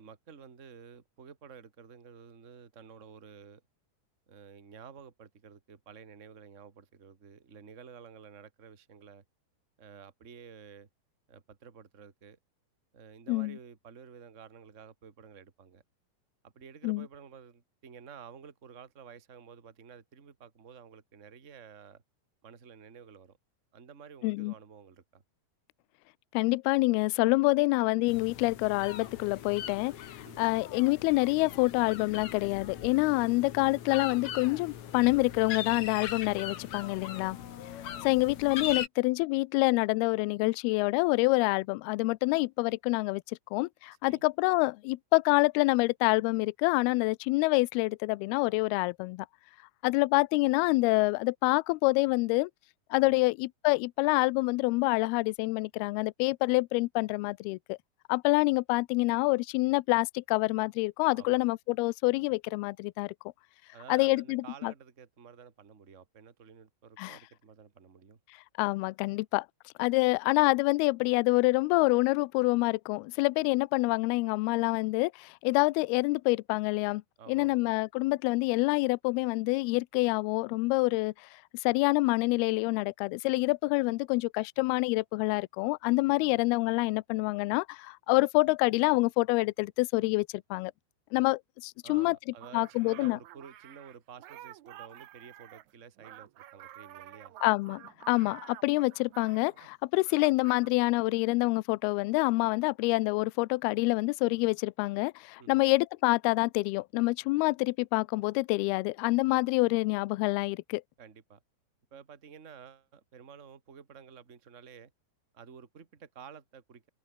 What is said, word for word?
மக்கள் வந்து புகைப்படம் எடுக்கிறதுங்கிறது வந்து தன்னோட ஒரு அ ஞாபகப்படுத்திக்கிறதுக்கு, பழைய நினைவுகள ஞாபகப்படுத்திக்கிறதுக்கு, இல்ல நிகழ்காலங்கள்ல நடக்கிற விஷயங்கள அ அப்படியே அ பத்திரப்படுத்துறதுக்கு, அ இந்த மாரி ம், பல்வேறு வித காரணங்களுக்காக புகைப்படங்கள் எடுப்பாங்க. அப்படி எடுக்கிற ம். புகைப்படங்கள் பார்த்தீங்கன்னா, அவங்களுக்கு ஒரு காலத்தில வயசாகும்போது பார்த்தீங்கன்னா, அத திரும்பி பார்க்கும்போது அவங்களுக்கு நெறைய மனசுல நினைவுகள் வரும். அந்த மாரி உங்களுக்கு ம். எதுவும் அனுபவங்கள் இருக்கா? கண்டிப்பா நீங்க சொல்லும்போதே நான் வந்து எங்க வீட்ல இருக்க ஒரு ஆல்பத்துக்குள்ள போயிட்டேன். அ எங்க வீட்ல நெறைய ஃபோட்டோ ஆல்பம்லாம் கிடையாது. ஏன்னா, அந்த காலத்துலலாம் வந்து கொஞ்சம் பணம் இருக்கிறவங்க தான் அந்த ஆல்பம் நெறைய வச்சுப்பாங்க இல்லைங்களா? ஸோ எங்க வீட்ல வந்து எனக்கு தெரிஞ்சு வீட்ல நடந்த ஒரு நிகழ்ச்சியோட ஒரே ஒரு ஆல்பம். அது மட்டும் தான் இப்ப வரைக்கும் நாங்க வச்சிருக்கோம். சரி. அதுக்கப்புறம் இப்ப காலத்துல நம்ம எடுத்த ஆல்பம் இருக்கு. ஆனா, அந்த சின்ன வயசுல எடுத்தது அப்டின்னா ஒரே ஒரு ஆல்பம் தான். அதுல பார்த்தீங்கன்னா, அந்த அத பார்க்கும்போதே வந்து ம். அதோடைய இப்ப இப்பலாம் ஆல்பம் வந்து ரொம்ப அழகா டிசைன் பண்ணிக்கிறாங்க. அந்த பேப்பர்லயே பிரிண்ட் பண்ற மாதிரி இருக்கு. அப்பலாம் நீங்க பார்த்தீங்கன்னா, ஒரு சின்ன பிளாஸ்டிக் கவர் மாதிரி இருக்கும். அதுக்குள்ள ஆமா. நம்ம ஃபோட்டோவ சொருகி வைக்கிற மாதிரி தான் இருக்கும். அத அதாவது எடுத்து அந்தந்த எடுத்து பாக் காலகட்டத்துக்கு ஏத்த மாரி தானே பண்ண முடியும். அப்ப என்ன தொழில்நுட்பம் இருக்கோ, அதுக்கேத்த மாரி தானே பண்ண முடியும். ஆமா, கண்டிப்பா. அது ஆனா அது வந்து எப்படி அது ஒரு ரொம்ப ஒரு உணர்வுபூர்வமா இருக்கும். சில பேர் என்ன பண்ணுவாங்கன்னா, எங்க அம்மாலாம் வந்து ஏதாவது இறந்து போயிருப்பாங்க இல்லையா? ஏன்னா ஆமாமா. நம்ம குடும்பத்தில வந்து எல்லா இறப்புமே வந்து இயற்கையாவோ, ரொம்ப ஒரு சரியான மனநிலையிலயோ நடக்காது. சில இறப்புகள் வந்து கொஞ்சம் கஷ்டமான இறப்புகளா இருக்கும். அந்த மாரி ம்ஹ்ம். இறந்தவங்கலாம் என்ன பண்ணுவாங்கன்னா, ஒரு ஃபோட்டோக்கு அடியில அவங்க ஃபோட்டோவ எடுத்து எடுத்து சொருகி வச்சிருப்பாங்க. நம்ம சு ஆ சும்மா திருப்பி அதாவது பார்க்கும்போது சின்னதா ந ஒரு குறு சின்ன ஒரு பாஸ்போர்ட் சைஸ் ஃபோட்டோ வந்து பெரிய ஃபோட்டோக்கு கீழ சைடுல வச்சிருப்பாங்க ஃப்ரேம்ல இல்லையா? ஆமா, ஆமா. அப்படியும் வச்சிருப்பாங்க. அப்புறம் சில இந்த மாதிரியான ஒரு இறந்தவங்க ஃபோட்டோ வந்து அம்மா வந்து அப்படியே அந்த ஒரு ஃபோட்டோக்கு அடியில வந்து சொருகி வச்சிருப்பாங்க. ம்ஹ்ம். நம்ம எடுத்து பார்த்தா தான் தெரியும். நம்ம சும்மா திருப்பி பார்க்கும்போது தெரியாது. அந்த மாதிரி ஒரு ஞாபகம்லாம் இருக்கு. கண்டிப்பா. இப்ப பார்த்தீங்கன்னா, பெரும்பாலும் புகைப்படங்கள் அப்படின்னு சொன்னாலே, அது ஒரு குறிப்பிட்ட காலத்த குறிக்கும்.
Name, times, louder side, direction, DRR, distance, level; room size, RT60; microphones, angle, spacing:
voice 1, 0.0-3.6 4.3-9.2 9.8-10.9 11.3-12.4 12.9-15.8 16.5-22.0 22.4-23.4 23.7-25.2 30.2-30.5 43.9-44.2 53.0-53.2 61.1-61.4 63.7-68.2 77.2-77.7 86.2-86.4 91.8-97.3 105.4-105.6 111.0-111.4 111.9-114.9 115.3-116.9, right 6 dB, 30° right, 1.4 m, -51 dB
voice 2, 24.2-24.5 26.3-37.4 38.0-43.2 43.5-49.3 49.8-52.5 52.9-57.8 58.1-63.1 63.9-64.7 67.0-67.2 68.6-69.5 69.8-77.0 77.3-81.1 81.6-90.7 91.1-92.2 92.5-93.2 97.4-110.8, left 24 dB, 85° left, 2.3 m, -27 dB
sound 1, 28.1-38.9, left 10 dB, 55° left, 2.3 m, -40 dB
sound 2, 92.4-99.7 100.0-100.7, right 13 dB, 85° right, 1.6 m, -50 dB
open air
omnidirectional pair, 5.0 m